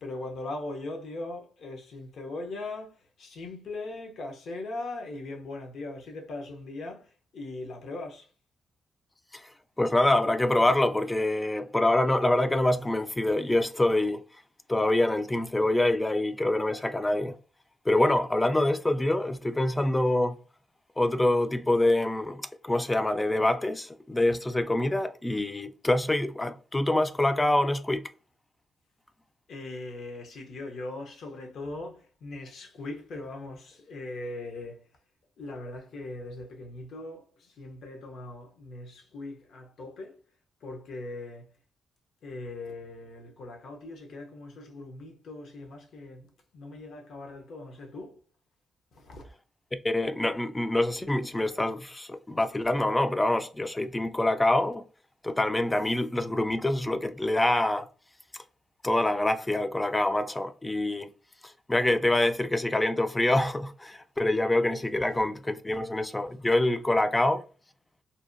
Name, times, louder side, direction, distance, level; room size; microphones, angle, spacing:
voice 1, 0.0-8.3 29.5-34.9 35.4-40.2 40.6-41.5 42.2-48.2 48.9-49.3 65.1-65.3, left 2 dB, 70° left, 0.7 m, -40 dB
voice 2, 9.8-14.2 14.7-17.4 17.9-20.4 21.0-28.0 49.8-54.8 55.2-57.9 58.8-61.1 61.4-67.4, left 1 dB, 15° left, 0.3 m, -25 dB
2.7 x 2.1 x 2.5 m
cardioid pair, 70°, 0 cm